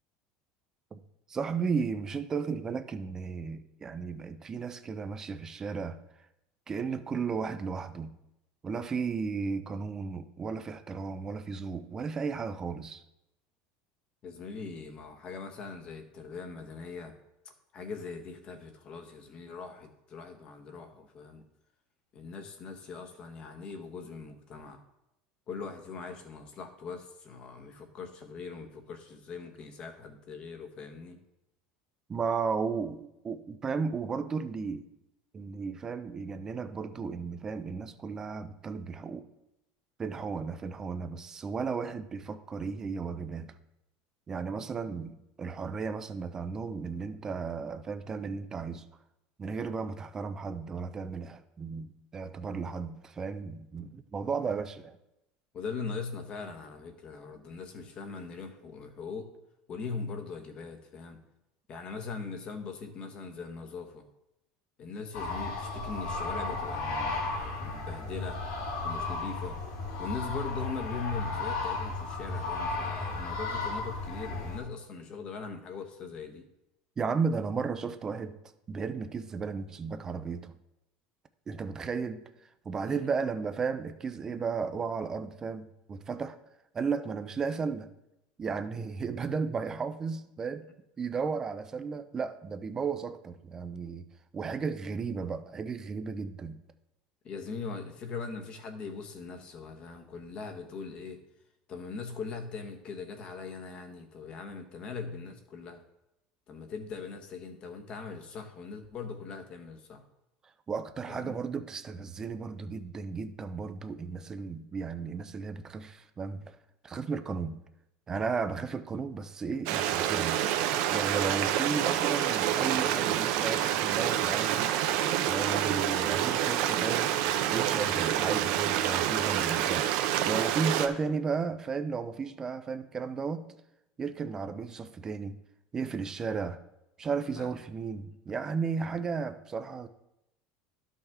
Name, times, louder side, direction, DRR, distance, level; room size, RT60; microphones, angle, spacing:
voice 1, 1.3-6.0 6.7-8.1 8.6-13.0 32.1-34.9 35.3-39.3 40.0-43.5 44.3-48.9 49.4-55.0 77.0-78.4 78.7-80.5 81.5-82.2 82.6-86.4 86.7-87.9 88.4-90.7 91.0-94.1 94.3-96.6 110.7-116.6 116.8-117.6 118.1-120.4 120.9-124.8 125.3-129.9 130.2-133.5 134.0-135.4 135.7-136.6 137.0-139.9, right 5 dB, 15° right, 10 dB, 0.4 m, -34 dB
voice 2, 14.2-17.1 17.4-21.4 22.1-24.8 25.5-31.2 55.5-59.4 59.7-61.2 61.7-64.0 64.8-68.4 68.8-69.6 70.0-76.4 82.8-83.1 97.2-101.2 101.7-105.8 106.5-110.0 111.1-111.4 137.4-137.6, left 4 dB, 30° left, 5 dB, 1.0 m, -41 dB
sound 1, 65.1-74.6, left 3 dB, 75° left, 2.7 m, -34 dB
Stream, 119.7-130.9, right 11 dB, 60° right, 0.6 m, -27 dB
12.5 x 5.5 x 3.5 m, 0.88 s
cardioid pair, 165°, 3 cm